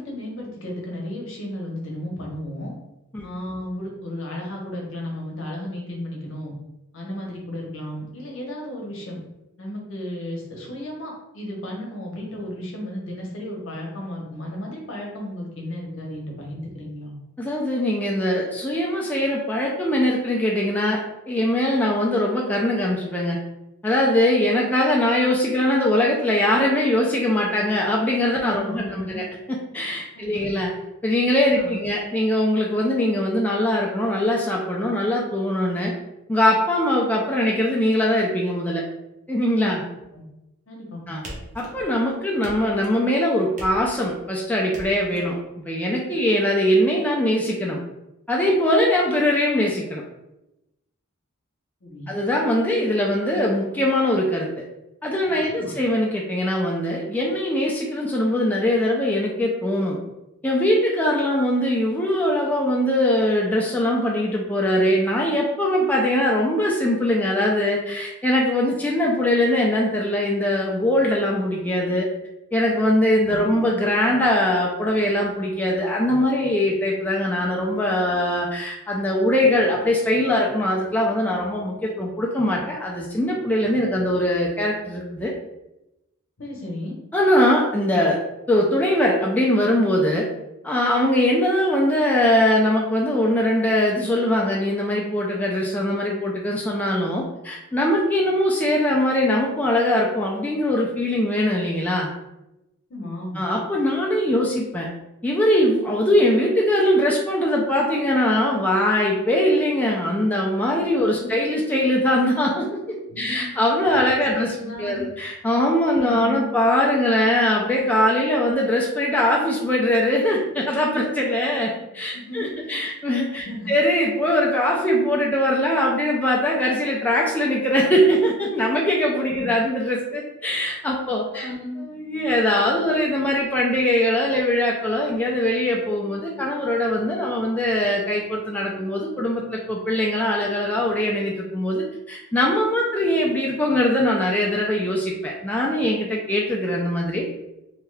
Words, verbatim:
வந்து மேம்படுத்திக்கிறதுக்கு நெறைய விஷயங்கள் வந்து தினமும் பண்ணுவோம். ஆ ம். ஒரு ஒரு அழகா கூட இருக்கலாம். நம்ம வந்து அழக மெயின்டெயின் பண்ணிக்கணும். அந்த மாதிரி கூட இருக்கலாம். இல்ல ஏதாவது ஒரு விஷயம். நமக்கு ஸ் சுயமா இது பண்ணணும் அப்படின்ற ஒரு விஷயம் வந்து தினசரி ஒரு பழக்கமா இருக்கும். அந்த மாதிரி பழக்கம் உங்களுக்கு என்ன இருக்கு? அத என்ட்ட பகிர்ந்துக்கிறீங்களா? அதாவது நீங்க இந்த சுயமா செய்ற பழக்கம் என்ன இருக்குன்னு கேட்டீங்கன்னா, என் மேல நான் வந்து ரொம்ப கருணை காமிச்சுப்பேங்க. அதாவது எனக்காக நான் யோசிக்கலன்னா, இந்த உலகத்துல யாருமே யோசிக்க மாட்டாங்க அப்படிங்கிறத நான் ரொம்ப நம்புறேன். இல்லைங்களா? இப்ப நீங்களே ஆ. இருக்கீங்க. நீங்க உங்களுக்கு வந்து நீங்க வந்து நல்லா இருக்கணும், நல்லா சாப்பிடணும், நல்லா தூங்கணும்னு, உங்க அப்பா, அம்மாவுக்கு அப்புறம் நினைக்கிறது நீங்களா தான் இருப்பீங்க முதல்ல. சரிங்களா? கண்டிப்பா. கண்டிப்பா. ஆ. அப்ப நமக்கு நம்ம நம்ம மேல ஒரு பாசம் ஃபர்ஸ்ட்டு அடிப்படையா வேணும். இப்ப எனக்கு அதாவது என்னை நான் நேசிக்கணும். அதேபோல நான் பிறரையும் நேசிக்கணும். சரி. அதுதான் வந்து இதுல வந்து முக்கியமான ஒரு கருத்து. அதுல நான் என்ன நிச்சயமா. செய்வேன்னு கேட்டீங்கன்னா வந்து, என்னை நேசிக்கிறேன்னு சொல்லும்போது நெறைய தடவ எனக்கே தோணும். என் வீட்டுக்காரர்லாம் வந்து இவ்ளோ அழகா வந்து ட்ரெஸ் எல்லாம் பண்ணிக்கிட்டு போறாரே! நான் எப்பவுமே பார்த்தீங்கன்னா ரொம்ப சிம்பிளுங்க. அதாவது எனக்கு வந்து சின்ன புள்ளையிலேருந்து என்னன்னு தெரியல, இந்த கோல்டெல்லாம் புடிக்காது. எனக்கு வந்து இந்த ம். ரொம்ப கிராண்டா புடவையெல்லாம் புடிக்காது. அந்த மாரி டைப் தாங்க நானு. ரொம்ப அந்த உடைகள் அப்படியே ஸ்டைலா இருக்கணும். அதுக்கெல்லாம் வந்து நான் ரொம்ப முக்கியத்துவம் குடுக்க மாட்டேன். அது சின்ன புள்ளையிலேருந்து எனக்கு அந்த ஒரு கேரக்டர் இருக்குது. சரி, சரி. ஆனா, இந்த து துணைவர் அப்படின்னு வரும்போது, அ அவங்க என்னதான் வந்து அஹ், நமக்கு வந்து ஒன்று, இரண்டு இது சொல்லுவாங்க. "நீ இந்த மாரி போட்டுக்க ட்ரெஸ் அந்த மாரி போட்டுக்கன்னு" சொன்னாலும், நமக்கு என்னமோ சேர்ற மாரி நமக்கும் அழகா இருக்கும் அப்படிங்கிற ஒரு ஃபீலிங் வேணும் இல்லைங்களா? ஆமா. அ அப்ப நானே யோசிப்பேன். இவரு இவ் அதுவும் என் வீட்டுக்காரர்லாம் ட்ரெஸ் பண்றத பார்த்தீங்கன்னா, வாய்ப்பே இல்லைங்க. அந்த மாதிரி ஒரு ஸ்டைலு ஸ்டைலு தான் தான். அவ்ளோ அழகா ட்ரெஸ் பண்ணுவாரு. ஆமாங்க. ஆனா பாருங்களேன், அப்படியே காலையில வந்து ட்ரெஸ் பண்ணிட்டு ஆஃபீஸ் போயிடுறாரு. அதான் பிரச்சனை. சரி போய் ஒரு காஃபி போட்டுட்டு வரலாம் அப்படின்னு பார்த்தா, கடைசியில ட்ராக்ஸ்ல நிக்கிறாரு. நமக்கு எங்க பிடிக்குது அந்த ட்ரெஸ்ஸு. அப்போ ஏதாவது ஒரு இந்த மாரி பண்டிகைகளோ, இல்ல விழாக்களோ எங்கேயாவது வெளிய போகும்போது, கணவரோட வந்து நம்ம வந்து கைகோர்த்து நடக்கும்போது, குடும்பத்தில இப்போ பிள்ளைங்கலாம் அழகழகா உடை அணிந்துட்டு இருக்கும்போது, நம்ம மாத்திரம் ஏன் இப்படி இருக்கோங்கிறத நான் நெறைய தடவ யோசிப்பேன். நானே என்கிட்ட கேட்டுருக்கிறேன் அந்த மாதிரி.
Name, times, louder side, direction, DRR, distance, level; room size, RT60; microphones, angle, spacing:
voice 1, 0.0-2.7 3.2-6.5 6.9-9.2 9.6-17.1 28.4-29.2 30.1-30.5 31.5-31.9 40.1-40.2 40.7-41.0 51.8-52.1 55.5-55.7 73.4-73.6 86.4-87.0 102.9-103.4 111.1-111.3 113.1-113.5 114.3-115.1 116.0-116.5 122.1-122.7 123.4-123.8 129.4-129.5 131.0-131.9, left 1 dB, 65° left, -1 dB, 0.8 m, -34 dB
voice 2, 17.4-23.4 23.8-30.7 31.0-35.9 36.3-38.8 39.3-39.8 41.1-41.2 41.5-45.4 45.6-47.8 48.3-50.0 52.1-54.5 55.0-60.0 60.4-72.1 72.5-85.3 87.1-88.2 88.5-90.3 90.6-102.1 103.4-104.9 105.2-114.5 114.8-131.5 131.8-147.3, left 1 dB, 10° left, -3 dB, 0.3 m, -21 dB
sound 1, 41.2-42.0 42.4-43.0 43.6-44.2 44.7-45.2, right 1 dB, 40° right, 0.7 m, -40 dB
2.8 x 2.3 x 3.1 m, 0.92 s
head